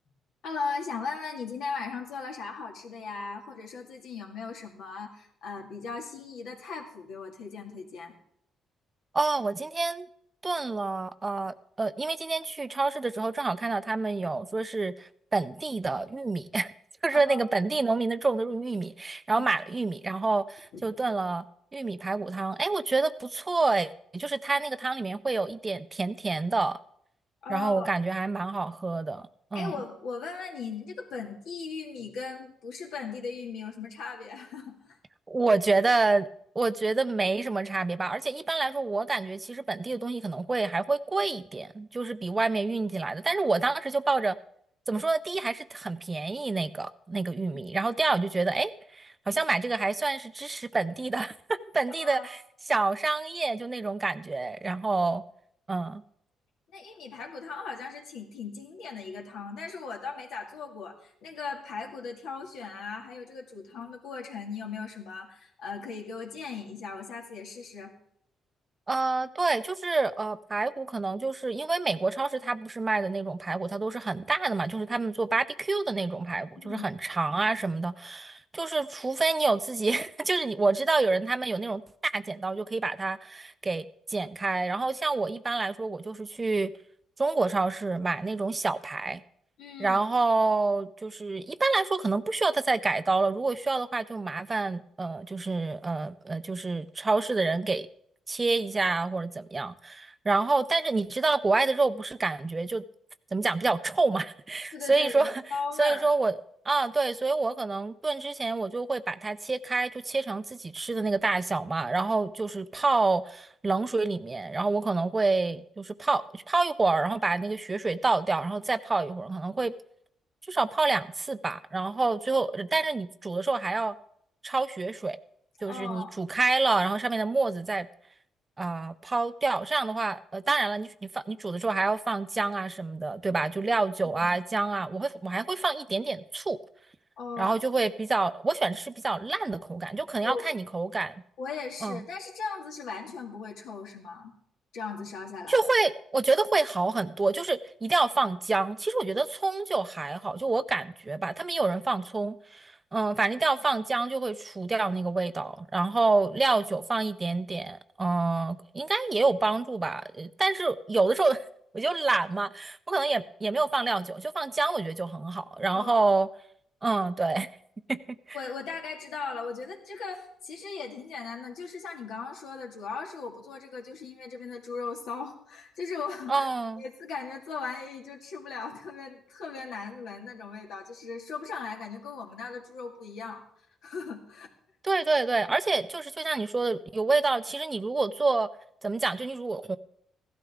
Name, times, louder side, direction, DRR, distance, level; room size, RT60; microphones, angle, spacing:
voice 1, 0.4-8.2 17.1-17.4 19.3-19.4 20.7-20.8 27.4-27.9 29.5-35.0 47.5-47.6 51.9-52.3 56.7-67.9 76.6-76.8 89.6-90.0 104.7-106.0 125.7-126.1 134.2-134.3 137.2-137.5 140.2-140.6 141.4-144.3 144.7-145.6 165.7-166.1 168.3-176.5 176.8-183.4 183.8-184.5, left 5 dB, 80° left, 1 dB, 2.1 m, -38 dB
voice 2, 9.1-10.1 10.4-16.7 17.0-21.5 21.7-26.8 27.5-29.7 35.3-36.3 36.6-44.4 44.9-52.4 52.7-55.2 55.7-56.0 68.9-86.7 87.2-89.2 89.8-97.9 98.3-102.8 103.3-105.4 105.8-106.4 106.7-119.7 120.5-123.9 124.4-125.2 125.6-127.9 128.6-136.6 137.4-141.2 141.8-142.0 145.5-161.4 161.7-166.3 166.8-167.6 167.9-168.4 176.3-176.8 184.8-188.5 188.8-189.8, right 3 dB, 25° right, 14 dB, 0.5 m, -28 dB
15.5 x 12.5 x 3.6 m, 0.70 s
cardioid pair, 90°, 0 cm